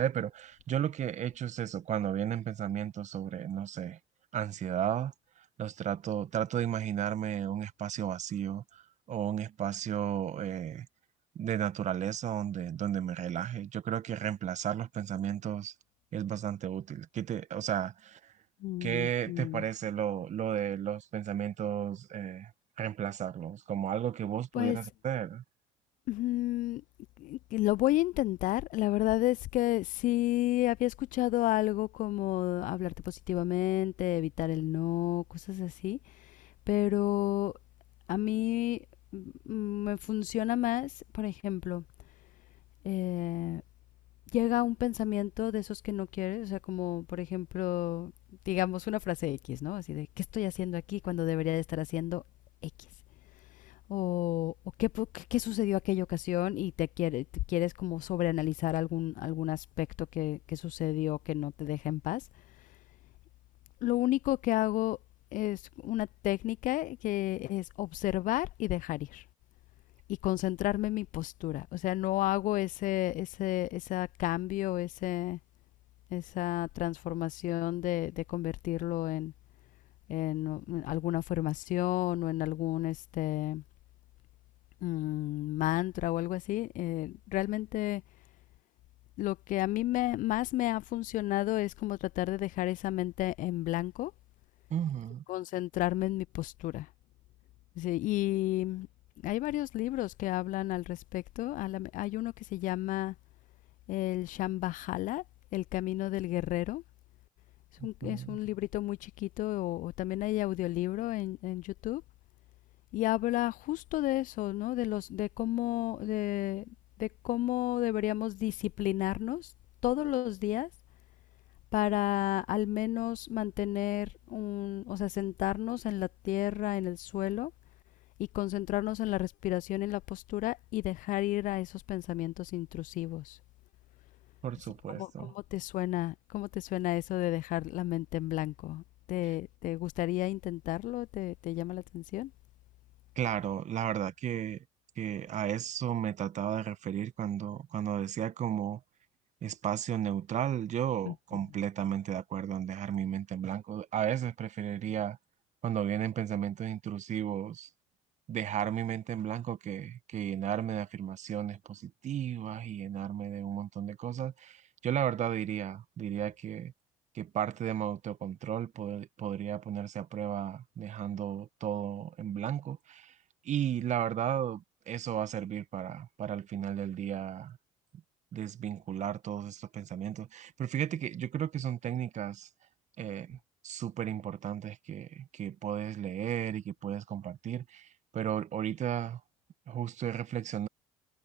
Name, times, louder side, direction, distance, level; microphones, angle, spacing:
voice 1, 0.0-4.0 4.3-5.1 5.6-8.8 9.1-10.9 11.3-15.7 16.1-18.2 18.8-22.5 22.8-25.4 94.7-95.2 107.8-108.4 134.4-135.3 143.2-144.6 145.0-148.8 149.4-155.2 155.6-157.7 158.3-166.7 167.1-173.1 173.4-177.6 178.3-182.5 183.0-183.4 183.6-187.9 188.1-189.2 189.7-190.7, right 10 dB, 45° right, 1.5 m, -34 dB
voice 2, 18.6-19.7 24.5-24.8 26.1-26.8 27.2-36.0 36.7-37.5 38.1-38.8 39.1-41.8 42.8-43.6 44.3-48.1 48.5-52.2 53.6-54.5 54.8-62.2 63.8-65.0 65.3-69.2 70.2-75.4 76.1-79.3 80.1-83.6 84.8-88.0 89.2-94.1 95.3-96.9 97.8-98.9 99.2-103.1 103.9-105.2 105.5-106.8 107.8-112.0 112.9-119.5 119.8-120.7 121.7-127.5 128.3-133.4 134.9-138.8 139.1-142.3 151.0-151.6, left 16 dB, 55° left, 0.5 m, -32 dB
hypercardioid pair, 60°, 16 cm